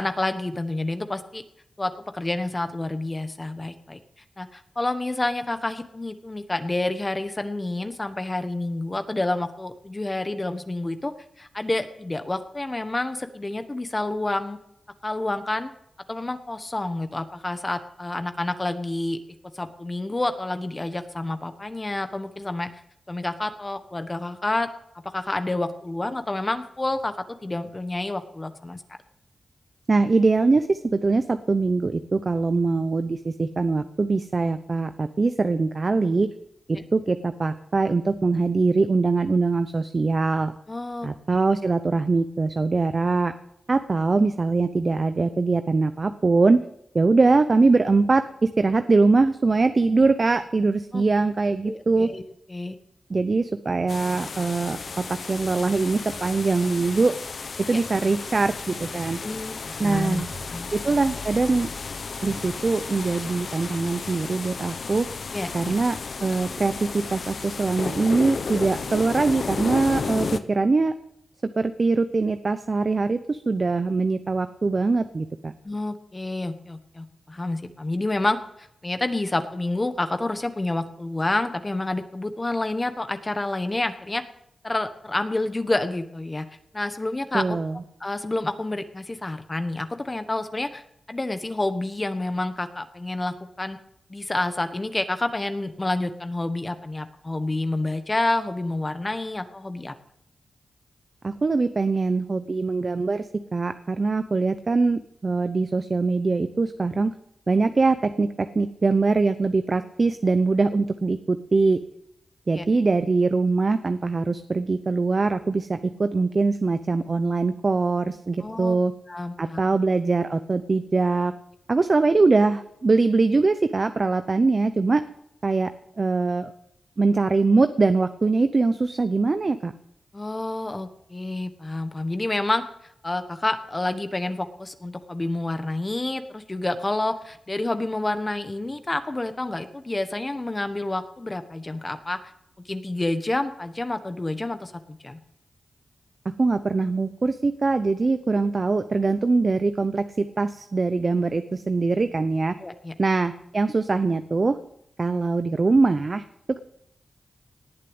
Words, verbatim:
anak lagi tentunya dan itu pasti suatu pekerjaan yang sangat luar biasa, baik baik. Nah, kalau misalnya Kakak hitung-hitung nih Kak, dari hari Senin sampai hari Minggu atau dalam waktu tujuh hari dalam seminggu itu, ada tidak waktu yang memang setidaknya tuh bisa luang Kakak luangkan atau memang kosong gitu? Apakah saat, eee, anak-anak lagi ikut Sabtu Minggu atau lagi diajak sama papanya atau mungkin sama suami Kakak atau keluarga Kakak, apakah Kakak ada waktu luang atau memang full Kakak tuh tidak mempunyai waktu luang sama sekali? Nah, idealnya sih sebetulnya Sabtu Minggu itu kalau mau disisihkan waktu bisa ya Kak, tapi seringkali Ya. itu kita pakai untuk menghadiri undangan-undangan sosial Oh, atau silaturahmi ke saudara, atau misalnya tidak ada kegiatan apapun, ya udah kami berempat istirahat di rumah semuanya tidur Kak, tidur siang kayak oke oke gitu. oke. Jadi supaya, eee, otak yang lelah ini sepanjang minggu itu Ya. bisa recharge gitu kan. Mmm, Nah, paham paham. itulah kadang di situ menjadi tantangan sendiri buat aku Ya ya. karena, eee, kreativitas aku selama ini tidak keluar lagi karena, eee, pikirannya seperti rutinitas sehari-hari itu sudah menyita waktu banget gitu, Kak. Oke oke oke oke, paham sih, paham. Jadi memang ternyata di Sabtu Minggu Kakak tuh harusnya punya waktu luang, tapi memang ada kebutuhan lainnya atau acara lainnya yang akhirnya ter terambil juga gitu ya. Nah sebelumnya Kak, untuk, Betul. eee, sebelum aku beri ngasih saran nih, aku tuh pengen tahu sebenarnya ada nggak sih hobi yang memang Kakak pengen lakukan di saat-saat ini? Kayak Kakak pengen melanjutkan hobi apa nih? Apa hobi membaca, hobi mewarnai, atau hobi apa? Aku lebih pengen hobi menggambar sih Kak, karena aku lihat kan, eee, di sosial media itu sekarang banyak ya teknik-teknik gambar yang lebih praktis dan mudah untuk diikuti. Ya. Jadi dari rumah tanpa harus pergi keluar, aku bisa ikut mungkin semacam online course Oh, gitu, paham paham. atau belajar otodidak. Aku selama ini udah beli-beli juga sih Kak peralatannya, cuma kayak, eee, mencari mood dan waktunya itu yang susah, gimana ya Kak? Oh, oke, paham paham. Jadi memang, eee, Kakak lagi pengen fokus untuk hobi mewarnai, terus juga kalau dari hobi mewarnai ini, Kak, aku boleh tahu nggak itu biasanya mengambil waktu berapa jam, Kak? Apa mungkin tiga jam, empat jam, atau dua jam, atau satu jam? Aku nggak pernah ngukur sih, Kak, jadi kurang tahu, tergantung dari kompleksitas dari gambar itu sendiri kan ya. Iya iya. Nah, yang susahnya tuh kalau di rumah, itu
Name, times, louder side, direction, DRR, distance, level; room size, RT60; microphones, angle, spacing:
voice 1, 0.0-1.4 1.8-4.0 4.4-14.6 15.0-15.7 16.1-19.2 19.5-22.7 23.1-24.7 25.1-28.8 36.7-36.8 40.7-41.1 50.9-51.0 51.6-52.2 52.5-52.8 57.7-57.8 59.2-60.2 60.5-60.7 65.3-65.8 75.6-84.2 84.6-86.5 86.7-87.6 88.0-93.8 94.1-99.9 112.5-112.7 118.4-118.8 119.1-119.6 130.1-132.6 133.0-142.2 142.6-145.2 152.6-152.9, left 2 dB, 30° left, 9 dB, 1.3 m, -29 dB
voice 2, 29.9-36.3 36.7-40.5 41.0-43.3 43.7-46.6 46.9-52.1 53.1-57.1 57.6-59.2 59.8-60.3 60.7-61.7 62.2-65.1 65.5-70.9 71.6-75.5 87.3-87.8 101.2-103.3 103.5-107.1 107.5-111.8 112.5-118.9 119.4-121.3 121.7-125.0 125.4-125.7 126.0-126.5 127.0-129.7 146.4-152.5 153.0-154.6 155.0-156.6, right 3 dB, 45° right, 10 dB, 0.7 m, -22 dB
sound 1, 53.9-70.4, left 5 dB, 70° left, 1.0 m, -33 dB
sound 2, 54.8-63.8, left 2 dB, 45° left, 2.6 m, -48 dB
18.5 x 6.7 x 8.9 m, 0.77 s
cardioid pair, 60°, 0 cm